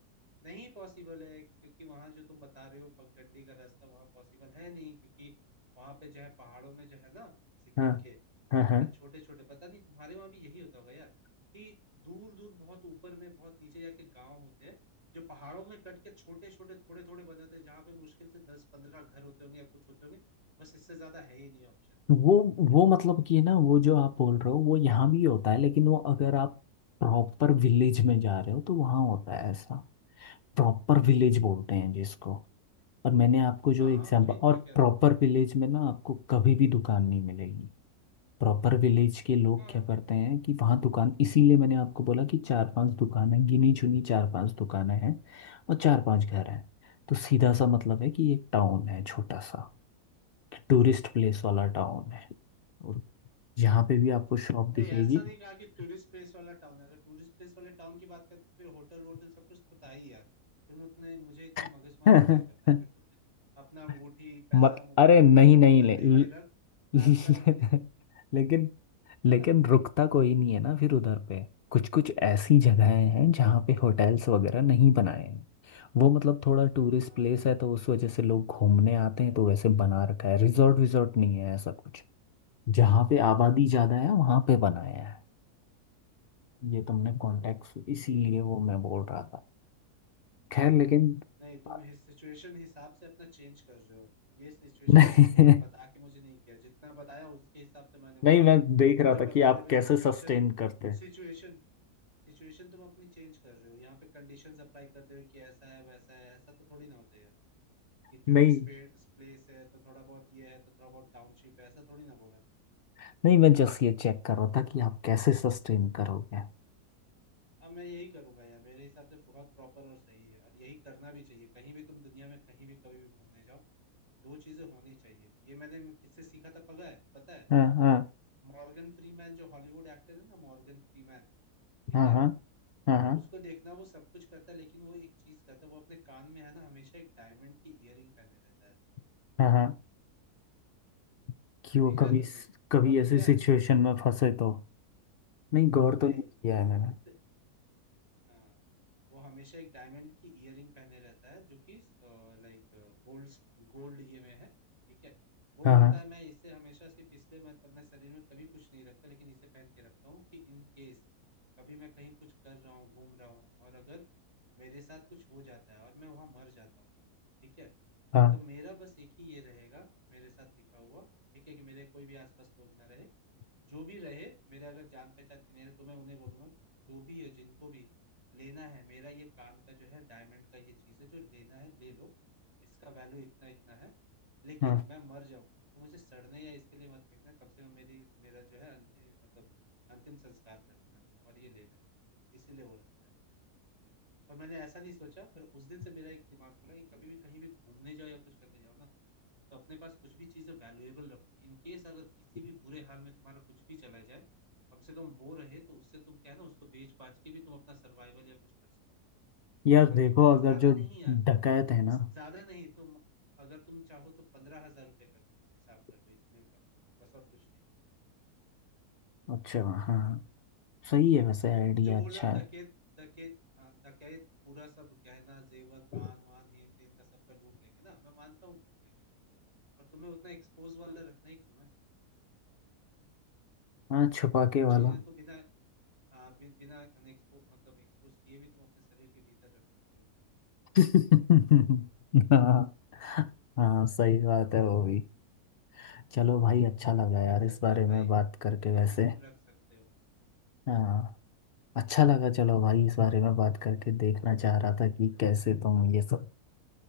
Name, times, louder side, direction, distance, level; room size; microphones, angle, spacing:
voice 1, 0.4-5.3 5.7-7.3 7.8-8.1 9.0-11.1 11.5-14.7 15.1-20.2 20.6-22.0 33.8-34.9 39.6-39.9 54.7-60.2 60.7-62.4 63.6-66.4 67.0-67.7 69.2-69.5 77.0-77.3 91.4-94.1 94.3-98.5 99.0-99.7 100.0-100.4 100.9-101.6 102.3-106.4 106.7-107.3 108.3-108.9 109.2-112.4 117.6-123.6 124.2-127.5 128.4-131.3 132.0-132.2 133.1-138.7 141.8-142.4 142.8-143.4 146.0-146.3 147.1-147.2 148.3-148.5 149.1-154.5 155.0-155.1 155.6-161.0 161.6-162.1 162.4-164.0 164.6-166.9 167.6-167.7 168.3-170.5 170.7-171.0 171.5-173.1 173.6-176.5 176.9-177.9 178.3-182.1 182.6-183.9 184.4-185.5 185.7-189.4 189.9-191.8 192.3-192.8 194.3-198.9 199.5-202.1 202.3-203.4 203.7-204.2 204.7-208.4 209.7-210.0 210.3-211.1 212.1-213.0 213.4-215.1 215.7-216.4 217.0-217.4 221.7-222.7 223.0-228.9 229.8-231.7 234.8-235.4 236.1-239.6 239.9-240.0 247.2-248.1 248.7-249.3 249.7-249.9 252.8-253.1, left 1 dB, 25° right, 2.4 m, -50 dB
voice 2, 8.5-8.9 22.1-26.5 27.0-29.8 30.2-32.4 33.0-37.7 38.4-46.6 47.1-49.7 50.5-52.3 52.8-53.0 53.6-55.2 61.6-61.7 62.1-62.8 64.5-66.3 66.9-67.8 68.3-68.7 69.2-71.5 71.7-75.4 75.7-81.7 82.7-85.2 86.6-89.3 90.5-91.2 94.9-95.6 98.2-101.0 108.3-108.7 113.0-116.5 127.5-128.1 131.9-132.3 132.9-133.2 139.4-139.8 141.6-142.3 142.7-144.6 145.5-146.9 155.6-156.0 168.1-168.4 184.6-184.8 209.6-212.1 219.3-220.2 220.8-222.4 225.9-226.1 233.9-235.0 240.7-243.3 243.6-245.0 245.8-249.2 250.7-251.1 251.8-256.3, left 9 dB, 65° left, 0.5 m, -24 dB
12.0 x 5.1 x 5.4 m
omnidirectional pair, 1.6 m